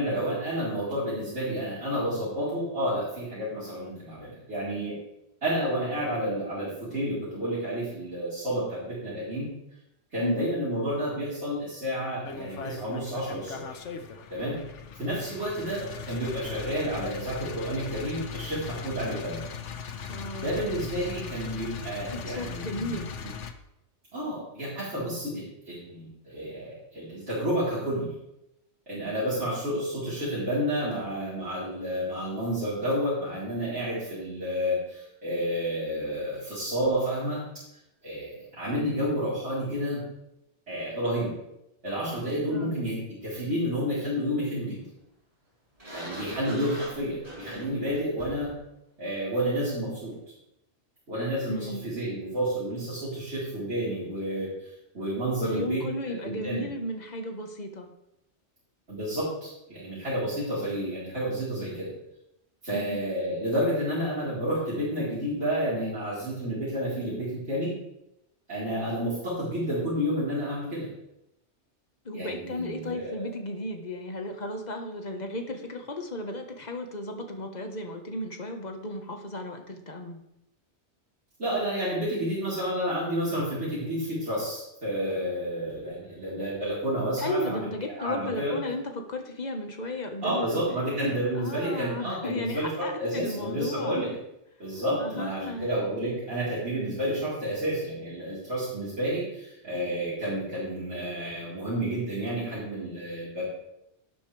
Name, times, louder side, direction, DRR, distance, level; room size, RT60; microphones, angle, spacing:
voice 1, 0.0-5.0 5.4-9.5 10.1-13.8 14.3-14.6 15.0-19.5 20.4-23.0 24.1-25.3 25.7-28.1 28.9-37.4 38.0-40.0 40.7-41.3 41.8-44.8 45.9-48.5 49.0-50.1 51.1-56.7 58.9-61.9 62.6-67.7 68.5-70.9 72.1-73.2 81.4-88.6 90.2-94.1 94.6-103.4, equal, 75° right, -9 dB, 4.3 m, -30 dB
sound 1, 12.2-23.5, left 7 dB, 90° left, 1.2 m, -39 dB
voice 2, 20.1-20.5 22.1-23.1 42.5-42.8 51.5-51.8 55.4-57.9 62.7-63.0 72.0-80.2 87.2-90.8 91.3-94.1 95.0-95.7, left 1 dB, 40° left, 4 dB, 1.4 m, -34 dB
Sliding door, 45.8-48.6, equal, 30° right, 4.5 m, -41 dB
12.0 x 10.5 x 3.3 m, 0.85 s
omnidirectional pair, 1.2 m